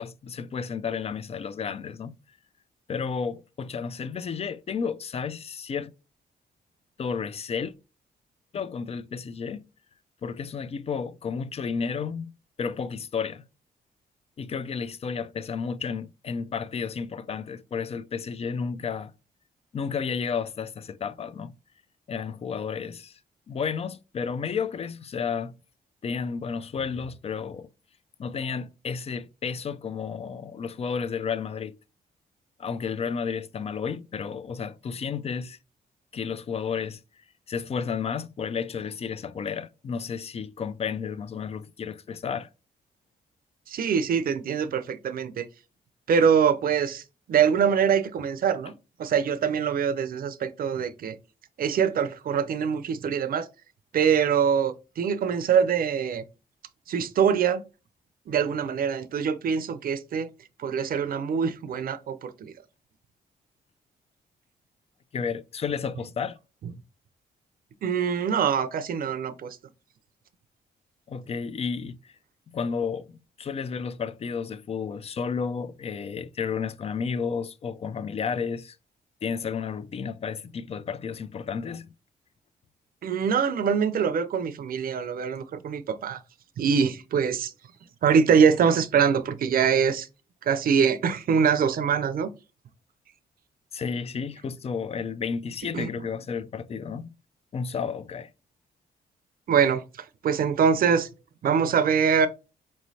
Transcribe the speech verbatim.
se puede sentar en la mesa de los grandes, ¿no? Pero, ocha, no sé, el P S G, tengo, ¿sabes? Cierto recelo contra el P S G, porque es un equipo con mucho dinero, pero poca historia. Y creo que la historia pesa mucho en, en partidos importantes. Por eso el P S G nunca, nunca había llegado hasta estas etapas, ¿no? Eran jugadores buenos, pero mediocres, o sea, tenían buenos sueldos, pero no tenían ese peso como los jugadores del Real Madrid. Aunque el Real Madrid está mal hoy, pero, o sea, tú sientes que los jugadores se esfuerzan más por el hecho de vestir esa polera. No sé si comprendes más o menos lo que quiero expresar. Sí, sí, te entiendo perfectamente. Pero pues de alguna manera hay que comenzar, ¿no? O sea, yo también lo veo desde ese aspecto de que es cierto, a lo mejor no tienen mucha historia y demás, pero tienen que comenzar de su historia de alguna manera. Entonces yo pienso que este podría ser una muy buena oportunidad. Hay que ver, ¿sueles apostar? Mm, no, casi no, no apuesto. Ok, y cuando sueles ver los partidos de fútbol solo, eh, te reúnes con amigos o con familiares, ¿tienes alguna rutina para este tipo de partidos importantes? No, normalmente lo veo con mi familia o lo veo a lo mejor con mi papá. Y pues ahorita ya estamos esperando porque ya es casi eh, unas dos semanas, ¿no? Sí, sí, justo el veintisiete creo que va a ser el partido, ¿no? Un sábado cae. Bueno, pues entonces vamos a ver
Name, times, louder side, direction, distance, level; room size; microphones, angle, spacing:
voice 1, 0.0-2.2 2.9-5.9 7.0-7.7 8.5-9.7 10.2-12.3 12.6-13.5 14.4-19.1 19.7-21.5 22.1-23.2 23.5-25.6 26.0-27.7 28.2-31.8 32.6-35.6 36.1-37.0 37.5-42.5 65.1-66.4 71.1-72.1 72.5-78.8 79.2-81.9 93.7-97.1 97.5-98.3, left 6 dB, 35° left, 0.4 m, -32 dB
voice 2, 43.7-45.5 46.1-47.0 47.3-48.7 49.0-51.2 51.6-53.5 53.9-56.2 56.9-57.6 58.3-60.3 60.6-62.5 67.8-69.6 83.0-86.2 86.6-87.5 88.0-90.1 90.5-92.3 95.7-95.9 99.5-99.8 100.2-101.1 101.4-102.3, right 7 dB, 60° right, 0.5 m, -24 dB
4.2 x 3.1 x 2.7 m
cardioid pair, 90°, 17 cm